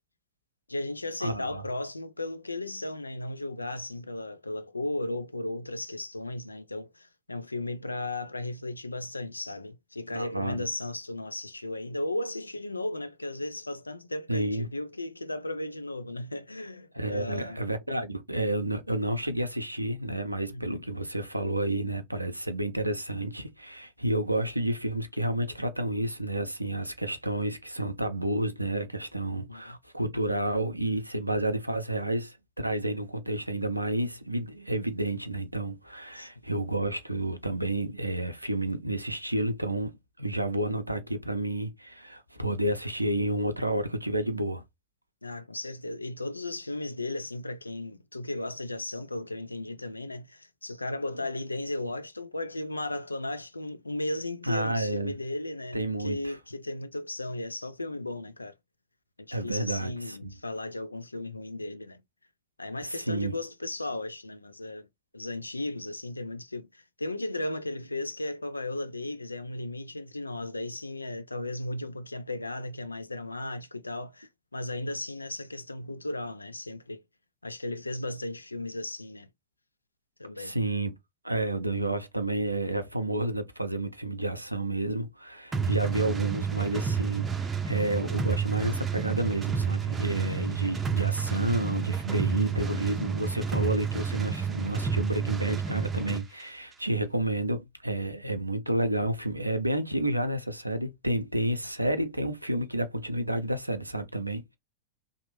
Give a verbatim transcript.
De a gente aceitar o Ah, próximo pelo que eles são, né? E não julgar, assim, pela, pela cor ou por outras questões, né? Então, é um filme para para refletir bastante, sabe? Fica a aham, recomendação se tu não assistiu ainda, ou assistir de novo, né? Porque às vezes faz tanto tempo que a gente sim. viu que, que dá para ver de novo, né? É, é verdade. É, eu, não, eu não cheguei a assistir, né? Mas pelo que você falou aí, né? Parece ser bem interessante. E eu gosto de filmes que realmente tratam isso, né? Assim, as questões que são tabus, né? Questão cultural e ser baseado em fatos reais traz ainda um contexto ainda mais vi- evidente, né? Então, eu gosto também é, filme nesse estilo. Então, eu já vou anotar aqui para mim poder assistir aí em uma outra hora que eu tiver de boa. Ah, com certeza. E todos os filmes dele, assim, pra quem, tu que gosta de ação, pelo que eu entendi também, né? Se o cara botar ali Denzel Washington, pode maratonar, acho que um, um mês inteiro Ah, de filme é. dele, né? Tem muito. Que, que tem muita opção. E é só filme bom, né, cara? É É difícil, verdade, assim, sim. falar de algum filme ruim dele, né? Aí é mais questão de Sim. gosto pessoal, acho, né? Mas é, os antigos, assim, tem muitos filmes. Tem um de drama que ele fez que é com a Viola Davis, é Um Limite Entre Nós. Daí sim, é, talvez mude um pouquinho a pegada, que é mais dramático e tal. Mas ainda assim nessa questão cultural, né? Sempre. Acho que ele fez bastante filmes assim, né? Também. Sim, é, o The Office também é, é famoso, né, por fazer muito filme de ação mesmo. Já vi alguns, mas assim, é, eu gosto mais dessa pegada mesmo, sabe? É, de, de ação, de superhero, coisa mesmo. Você falou ali que você não, não assistiu Breaking Bad, nada também. Te recomendo. É, é muito legal, é um filme. É bem antigo já nessa série. Tem, tem série e tem um filme que dá continuidade da série, sabe também?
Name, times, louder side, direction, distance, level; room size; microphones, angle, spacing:
voice 1, 0.7-17.6 20.5-20.9 29.3-29.8 36.2-36.3 45.2-58.5 59.2-62.0 62.6-64.9 65.1-77.0 77.4-79.3 80.2-80.5 85.6-85.7 93.2-93.5, left 2 dB, 80° left, 0.3 m, -35 dB
voice 2, 1.2-1.5 10.1-10.6 14.3-14.7 16.9-44.6 54.5-55.1 55.7-56.2 59.3-60.3 62.8-63.3 80.4-80.9 81.2-104.6, right 1 dB, 85° right, 0.5 m, -30 dB
sound 1, 85.5-96.3, right 6 dB, 15° right, 0.6 m, -30 dB
3.3 x 2.0 x 3.0 m
figure-of-eight pair, 90°, 0 cm